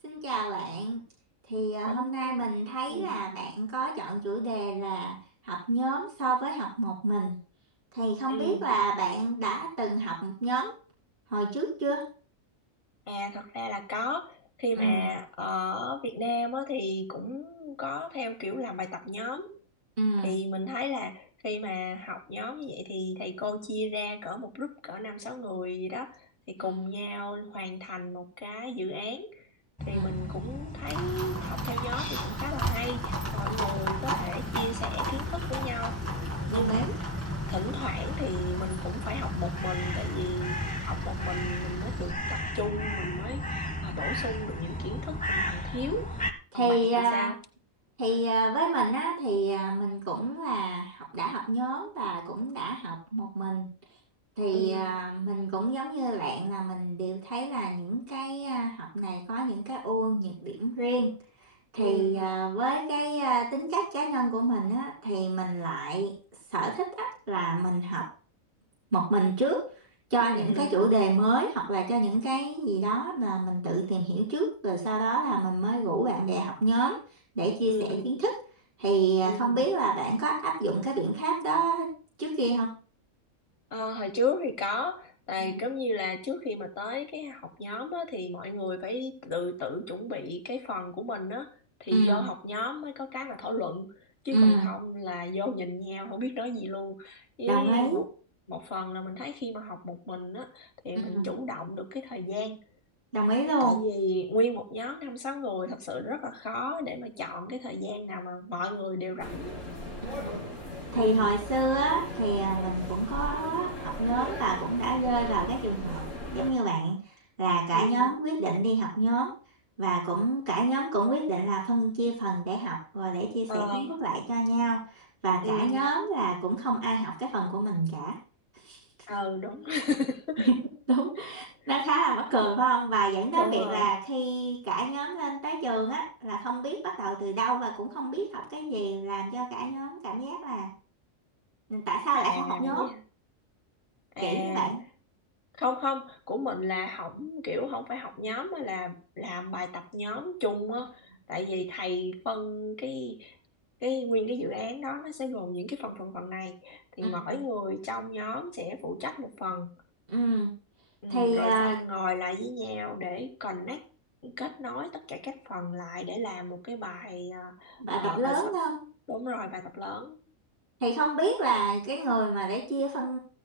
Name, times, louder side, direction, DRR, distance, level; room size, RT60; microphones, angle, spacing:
voice 1, 0.0-1.0 1.5-5.2 5.4-7.4 7.9-10.7 11.3-12.0 14.8-15.1 20.0-20.3 26.6-26.7 29.8-30.1 33.5-33.7 36.5-36.9 46.5-47.3 48.0-53.7 54.4-61.1 61.4-66.1 66.5-68.0 68.9-69.6 70.1-77.0 77.3-78.3 78.8-81.9 82.2-82.7 85.4-85.6 91.9-92.2 94.3-94.7 97.5-98.0 100.9-101.3 103.1-103.8 110.0-110.4 110.9-116.0 116.3-119.3 119.8-128.2 128.6-128.8 130.5-130.6 130.9-140.7 141.7-142.9 144.2-144.8 157.0-157.4 160.1-160.5 161.1-161.8 167.8-168.8 170.8-173.2, right 3 dB, 40° right, -4 dB, 2.8 m, -28 dB
voice 2, 1.9-2.5 2.9-3.1 8.3-8.6 13.1-19.5 20.2-29.4 29.9-36.0 36.5-36.9 37.5-46.1 46.5-47.3 54.5-54.9 61.7-62.2 70.3-70.7 77.7-78.1 79.2-79.7 83.7-91.5 91.8-98.1 98.5-102.6 103.6-109.5 110.9-111.3 117.7-118.1 123.5-124.0 125.4-125.8 129.1-130.5 133.3-133.9 142.2-143.0 144.2-144.7 145.6-153.3 153.8-159.7 161.0-163.8 164.2-168.3 169.1-170.2, left 2 dB, 50° left, 8 dB, 1.2 m, -34 dB
sound 1, 29.8-46.3, left 1 dB, 5° left, 0.8 m, -35 dB
Livestock farm animals working animals, 30.9-42.1, right 1 dB, 10° right, 1.7 m, -35 dB
sound 2, 109.2-116.5, left 1 dB, 70° left, 3.9 m, -37 dB
14.5 x 14.5 x 2.2 m, 0.39 s
omnidirectional pair, 1.4 m